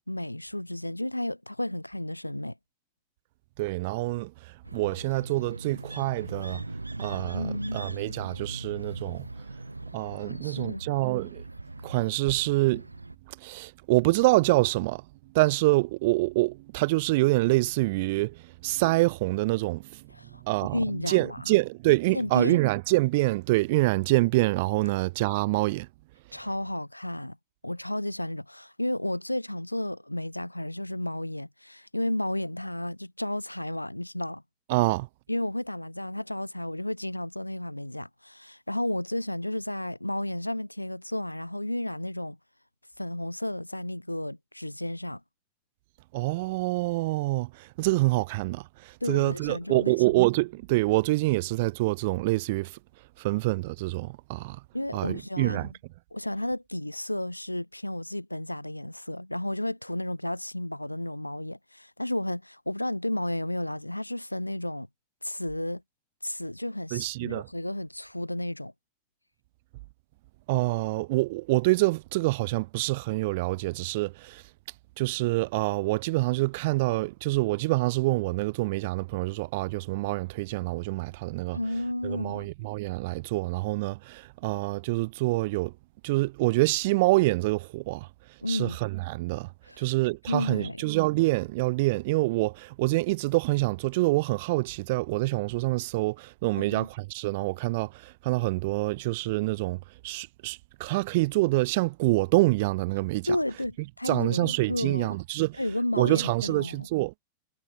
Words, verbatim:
美术之间，就是他有他会很看你的审美。对，然后我现在做的最快的呃呃美甲就是那种呃那种叫款式是我不知道叫什么，但是我我我它就是有点类似于腮红的那种呃渐渐对晕啊、晕染渐变，对晕染渐变，然后呢加猫眼。超好看，我超级喜欢这种，因为我最常做的美甲款式就是猫眼，因为猫眼它就招财嘛，你知道，啊，因为我会打麻将，它招财，我就会经常做那款美甲。然后我最喜欢就是在猫眼上面贴一个钻，然后晕染那种粉红色的在那个指尖上。哦，那这个很好看的，这个这个我我我我最对我最近也是在做这种类似于粉粉粉的这种啊啊因为我喜欢它，晕染。我喜欢它的底色是偏我自己本甲的颜色，然后我就会涂那种比较轻薄的那种猫眼。但是我很，我不知道你对猫眼有没有了解，它是分那种瓷瓷就很分析的。细的和一个很粗的那种。呃，我我对这这个好像不是很有了解，只是就是啊、呃我基本上就是看到，就是我基本上是问我那个做美甲的朋友，就说啊，有什么猫眼推荐呢？我就买他的那个那个猫眼猫眼来做。然后呢，呃，就是做有，就是我觉得吸猫眼这个活啊是嗯很难的，就是它很就是要练要练，因为我我之前一直都很想做，就是我很好奇，在我在小红书上面搜那种美甲款式，然后我看到看到很多就是那种水水，它可以做的像果冻一样的那个美甲，对对，就它长得像水它有一个晶一样的，就是它有一个我就猫眼，尝试的去做，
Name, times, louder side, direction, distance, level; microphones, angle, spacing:
voice 1, 0.1-2.6 7.3-7.8 10.3-10.8 20.1-20.4 20.7-21.4 22.1-22.6 26.3-27.4 27.6-34.4 35.3-42.4 43.0-45.2 49.0-50.2 54.7-55.7 56.1-64.9 65.2-65.8 66.2-68.7 81.5-82.5 88.4-88.8 89.6-89.9 90.3-90.9 96.6-96.9 103.3-105.2 105.6-106.9, left 1 dB, 85° left, 0.6 m, -32 dB
voice 2, 3.6-4.3 4.7-6.6 7.0-9.3 9.9-11.4 11.8-12.9 13.3-15.0 15.3-20.1 20.4-25.9 34.7-35.1 46.1-52.8 53.2-54.6 54.9-55.7 66.9-67.5 70.5-74.4 75.0-81.6 82.0-85.7 86.0-88.1 88.5-89.5 89.8-103.3 104.1-105.6 106.0-107.1, right 21 dB, 50° right, 0.5 m, -26 dB
sound 1, 4.6-13.2, right 2 dB, 85° right, 1.0 m, -39 dB
figure-of-eight pair, 90°, 0 cm